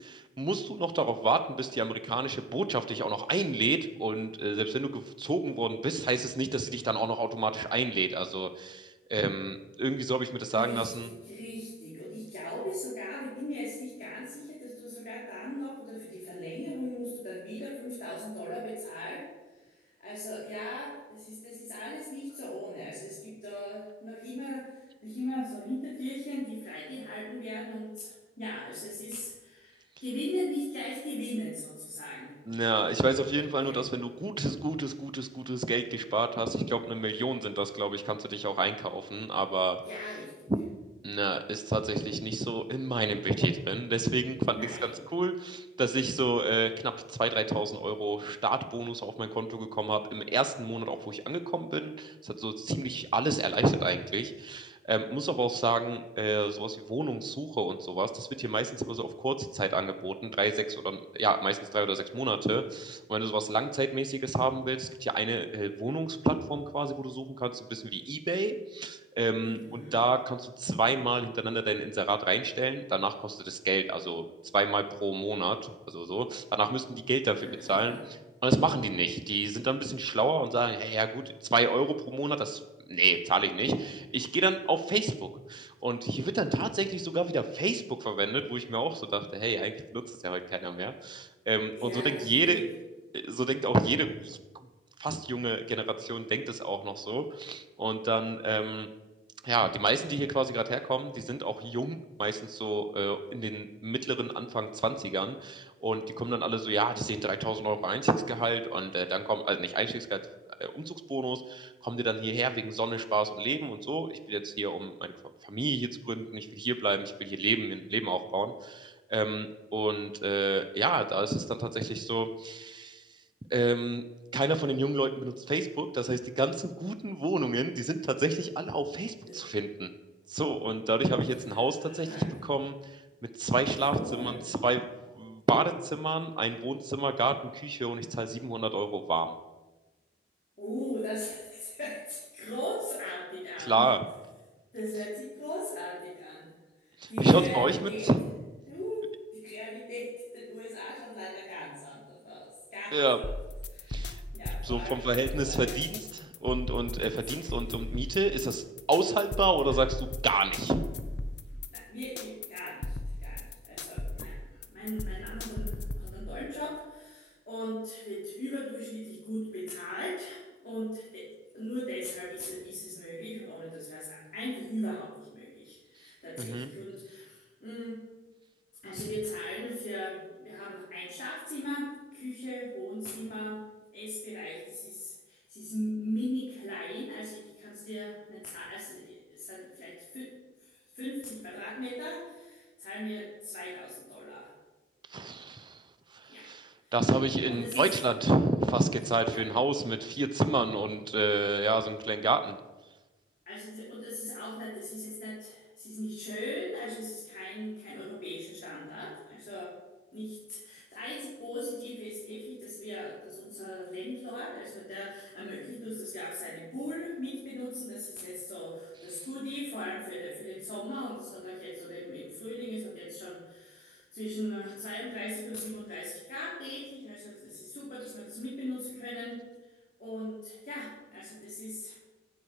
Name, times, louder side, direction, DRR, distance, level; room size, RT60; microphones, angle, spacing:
voice 1, 0.0-11.1 32.5-39.8 41.0-74.3 74.5-77.9 78.4-81.2 81.5-82.6 82.9-92.6 93.1-94.4 95.0-98.9 99.4-110.2 110.6-115.1 115.4-123.0 123.5-124.0 124.3-129.9 130.3-133.0 133.4-134.8 135.1-139.3 143.7-144.0 147.0-148.2 152.9-153.2 153.9-154.2 154.6-158.6 158.9-160.9 176.4-176.7 195.1-195.8 196.2-202.6, right 3 dB, 25° right, 11 dB, 0.9 m, -30 dB
voice 2, 10.5-32.3 33.6-33.8 39.8-40.5 44.4-45.0 69.4-70.0 77.3-78.0 91.7-92.6 129.3-129.4 131.4-132.2 133.9-134.4 140.6-143.8 144.7-146.5 146.8-148.1 148.7-153.3 153.7-154.1 154.3-155.8 157.4-157.9 159.7-159.8 160.7-161.0 161.7-171.3 171.5-178.0 178.8-183.6 183.9-190.3 190.6-194.5 196.3-196.4 196.8-197.0 197.5-197.9 199.3-199.4 203.5-209.7 210.1-232.0, left 1 dB, 50° left, -6 dB, 4.6 m, -39 dB
sound 1, 153.2-166.2, left 2 dB, 75° left, 1.1 m, -36 dB
16.5 x 15.5 x 5.0 m, 1.2 s
head